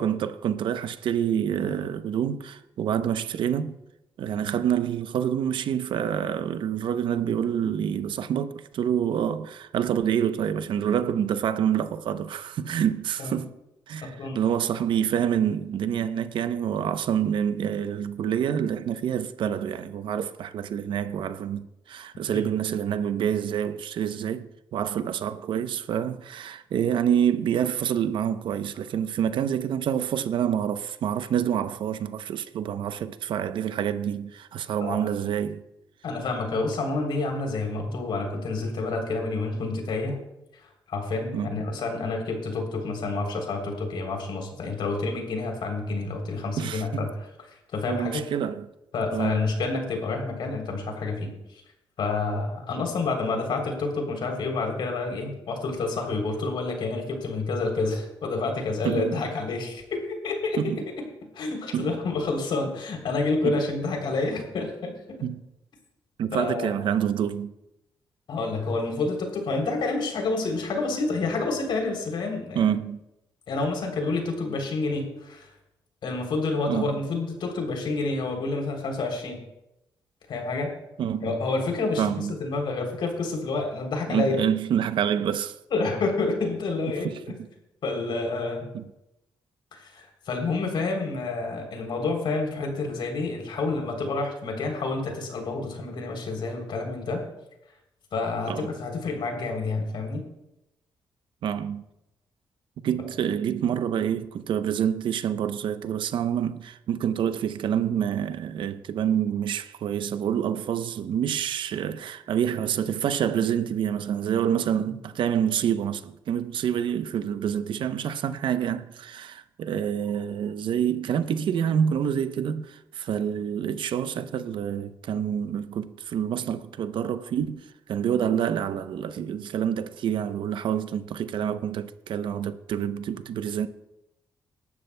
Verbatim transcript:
كنت كنت رايح اشتري آه، هدوم. وبعد ما اشترينا يعني خدنا الخطوة دول ماشيين، فالراجل هناك بيقول لي ده صاحبك؟ قلت له اه. قال طب ادعي له طيب، عشان دلوقتي كنت دفعت مبلغ وقدره. اه اللي أصلا. هو صاحبي فاهم الدنيا هناك، يعني هو أصلا من الكلية اللي احنا فيها في بلده، يعني هو عارف الرحلات اللي هناك، وعارف إن- أساليب الناس اللي هناك بتبيع ازاي وبتشتري ازاي، وعارف الأسعار كويس. ف يعني بيعرف يفصل معاهم كويس. لكن في مكان زي كده مش عارف الفصل ده، أنا معرف معرف الناس دي، معرفهاش، معرفش أسلوبها، معرفش هي بتدفع قد إيه في الحاجات دي، أسعارهم عاملة اه ازاي. انا فاهمك. بص عموما دي عامله زي المقطوبه. انا كنت نزلت بلد كده من يومين كنت تايه حرفيا. يعني مم. مثلا انا ركبت توك توك مثلا، ما اعرفش اسعار التوك توك ايه، ما اعرفش المواصلات. انت لو قلت لي مية جنيه هدفع مية جنيه، لو قلت لي خمسين جنيه هدفع. انت فاهم دي حاجه؟ مشكلة. ف- اه. فالمشكله انك تبقى رايح مكان انت مش عارف حاجه فيه. فانا اصلا بعد ما دفعت التوك توك مش عارف ايه، وبعد كده بقى ايه، رحت قلت لصاحبي، قلت له بقول لك يعني ركبت من كذا لكذا ودفعت كذا، قال لي اضحك عليك. قلت له يا عم خلصان، انا اجي لكم هنا عشان تضحك عليا. دفعت كام؟ مش عنده فضول. هقول لك، هو المفروض التوك توك انت حاجه، مش حاجه بسيطه، مش حاجه بسيطه، هي حاجه بسيطه يعني، بس فاهم يعني. مم. يعني هو مثلا كان بيقول لي التوك توك ب عشرين جنيه. المفروض الوقت هو مم. المفروض التوك توك ب عشرين جنيه، هو بيقول لي مثلا خمسة وعشرين. فاهم حاجه؟ هو مم. هو الفكره مش في قصه فاهم. المبلغ، الفكره في قصه الوقت، انا اتضحك عليا. ضحك عليك بس. انت اللي هو ايه. فال فالمهم فاهم آه، الموضوع فاهم في حته اللي زي دي، حاول لما تبقى رايح في مكان حاول انت تسال برضه تفهم الدنيا ماشيه ازاي والكلام من ده. فهتبقى اه. هتفرق معاك جامد يعني، فاهمني؟ اه. جيت جيت مرة بقى إيه، كنت برزنتيشن برضه زي كده، بس أنا عموما ممكن طريقتي في الكلام آه، تبان مش كويسة، بقول ألفاظ مش آه، قبيحة، بس ما تنفعش أبرزنت بيها. مثلا زي أقول مثلا هتعمل مصيبة، مثلا كلمة مصيبة دي في البرزنتيشن مش أحسن حاجة يعني. آه، زي كلام كتير يعني ممكن أقوله زي كده. فالاتش ار ساعتها اللي كان كنت في المصنع اللي كنت بتدرب فيه، كان بيقعد علق لي على ال- الكلام ده كتير، يعني بيقول لي حاول تنتقي كلامك وأنت بتتكلم وأنت بتبريزنت.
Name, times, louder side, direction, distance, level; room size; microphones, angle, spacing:
voice 1, 0.0-3.8 4.2-13.5 13.9-35.6 41.3-41.7 46.6-47.1 47.9-48.7 49.1-49.5 58.8-59.2 60.6-60.8 61.7-62.0 63.4-63.6 65.2-65.4 66.2-67.5 72.5-73.0 76.7-77.0 81.0-81.3 82.0-82.3 84.1-85.5 87.0-87.1 88.7-88.8 98.5-98.7 101.4-101.8 102.8-127.6 127.9-133.7, right 9 dB, 75° right, 0.7 m, -27 dB
voice 2, 14.0-14.4 22.3-22.6 34.8-35.0 36.0-40.2 40.9-47.1 47.7-48.2 48.9-51.3 52.0-60.7 61.3-65.2 66.3-66.8 68.3-72.7 73.5-75.5 76.0-79.4 80.3-80.7 81.2-84.4 85.7-87.3 87.8-88.7 89.8-97.2 98.1-100.2, left 3 dB, 70° left, 3.2 m, -29 dB
19.5 x 12.0 x 2.2 m
cardioid pair, 75°, 8 cm